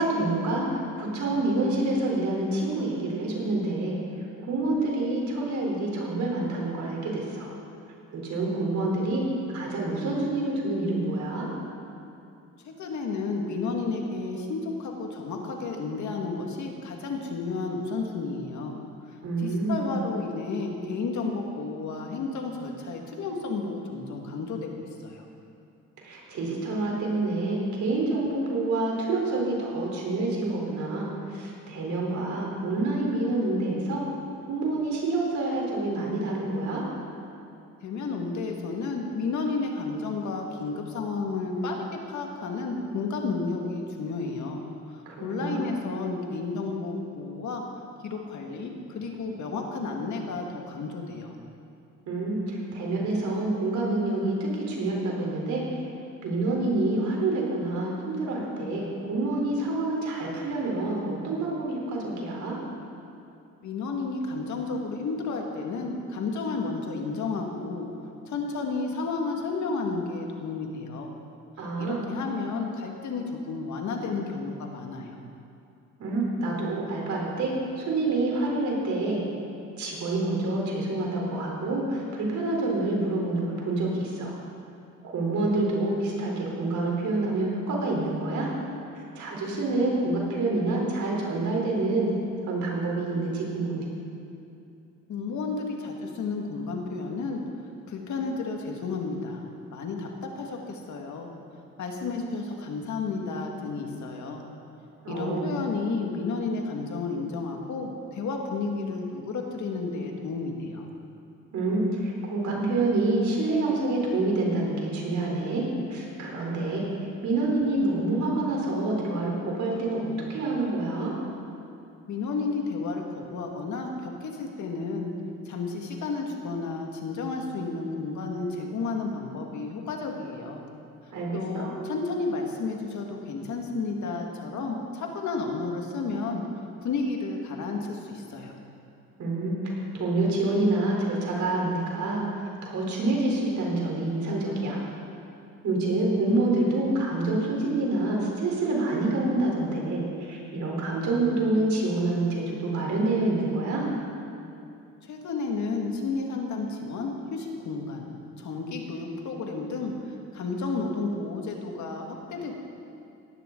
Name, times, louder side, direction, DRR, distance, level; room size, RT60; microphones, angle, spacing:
voice 1, 0.0-4.0 4.5-7.5 8.1-9.2 9.5-11.5 19.2-19.8 26.0-34.1 34.5-36.8 45.1-45.7 52.1-55.8 56.2-62.6 71.6-72.1 76.0-79.2 79.8-84.3 85.0-88.5 89.1-92.1 92.5-93.8 105.0-105.5 111.5-115.6 115.9-116.9 117.2-121.1 131.1-131.7 139.2-139.5 139.9-142.2 142.6-144.8 145.6-153.8, right 2 dB, 70° right, -2 dB, 3.9 m, -27 dB
voice 2, 12.7-18.7 19.0-25.2 37.8-44.6 44.9-47.6 48.0-51.3 63.6-67.9 68.3-71.1 71.8-75.2 95.1-97.4 97.9-99.4 99.7-101.3 101.8-104.4 105.1-110.9 122.1-125.1 125.5-130.7 131.3-136.4 136.8-138.5 155.0-162.6, left 4 dB, 70° left, 1 dB, 2.0 m, -32 dB
17.5 x 13.0 x 3.9 m, 2.7 s
cardioid pair, 90°, 30 cm